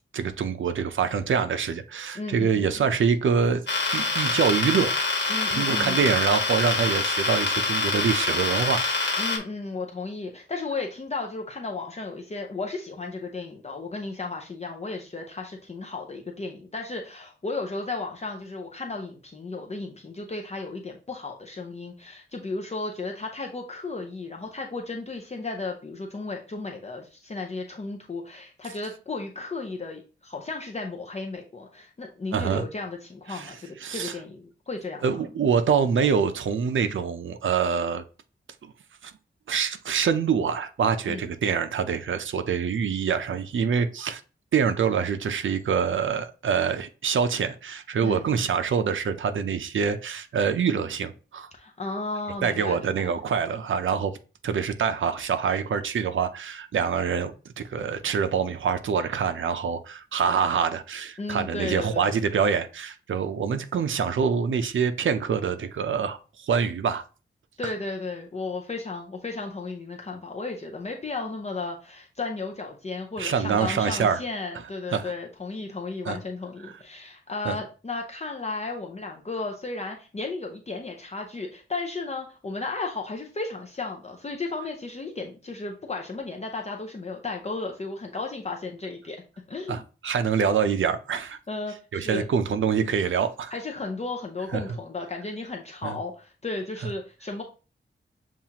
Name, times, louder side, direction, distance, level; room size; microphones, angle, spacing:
voice 1, 0.1-3.6 3.9-4.9 5.5-8.8 32.3-32.7 33.3-33.5 33.8-34.1 35.0-38.0 38.6-38.7 39.0-39.1 39.5-44.2 44.5-51.5 52.4-54.1 54.4-67.0 73.2-74.2 74.9-75.1 76.1-76.2 77.5-77.6 89.7-91.4 91.9-93.5 94.5-94.6 95.8-96.0, right 6 dB, 75° right, 0.5 m, -25 dB
voice 2, 2.1-2.8 5.3-6.0 9.2-35.2 41.1-41.2 48.0-48.3 51.5-53.1 61.2-62.2 67.6-89.2 89.5-89.8 91.5-92.2 93.5-97.4, left 3 dB, 35° left, 0.6 m, -34 dB
sound 1, 3.7-9.4, left 3 dB, 60° left, 1.2 m, -25 dB
7.1 x 2.4 x 2.8 m
wide cardioid pair, 120°, 20 cm